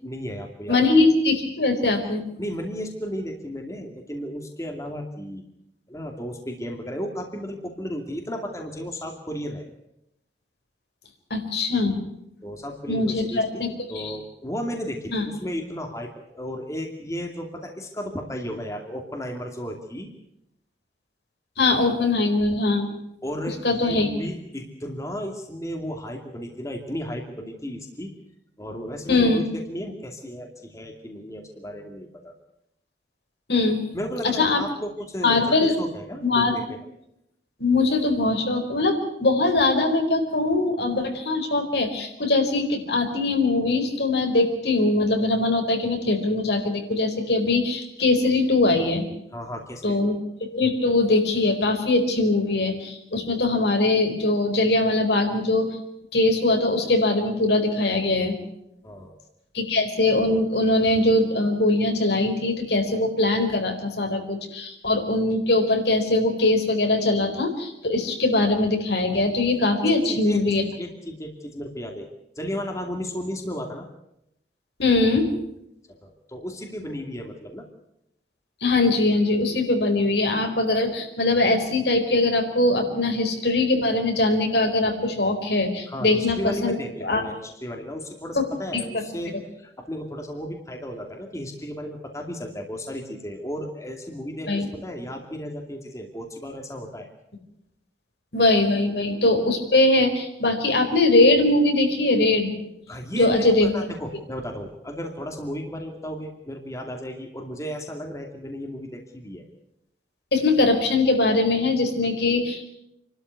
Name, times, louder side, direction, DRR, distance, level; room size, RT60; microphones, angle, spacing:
voice 1, 0.0-0.8 2.4-5.4 5.9-9.7 12.4-20.1 23.2-28.1 28.6-32.4 33.9-36.8 49.3-50.1 58.8-59.2 69.8-72.1 72.4-73.9 76.0-77.7 85.9-97.1 102.9-109.5, equal, 20° left, 2 dB, 2.4 m, -34 dB
voice 2, 0.7-2.2 11.3-12.0 12.9-13.7 13.9-14.1 15.1-15.2 21.6-22.9 23.6-24.1 29.1-29.4 33.5-33.8 34.4-34.6 35.2-35.7 36.2-36.6 37.6-49.1 49.8-50.1 50.4-55.8 56.1-58.4 59.5-70.6 74.8-75.3 78.6-86.7 87.0-87.2 88.7-88.8 94.5-94.7 98.3-102.5 103.1-103.7 110.3-112.6, left 2 dB, 70° left, 4 dB, 4.3 m, -21 dB
28.0 x 12.5 x 9.5 m, 0.82 s
head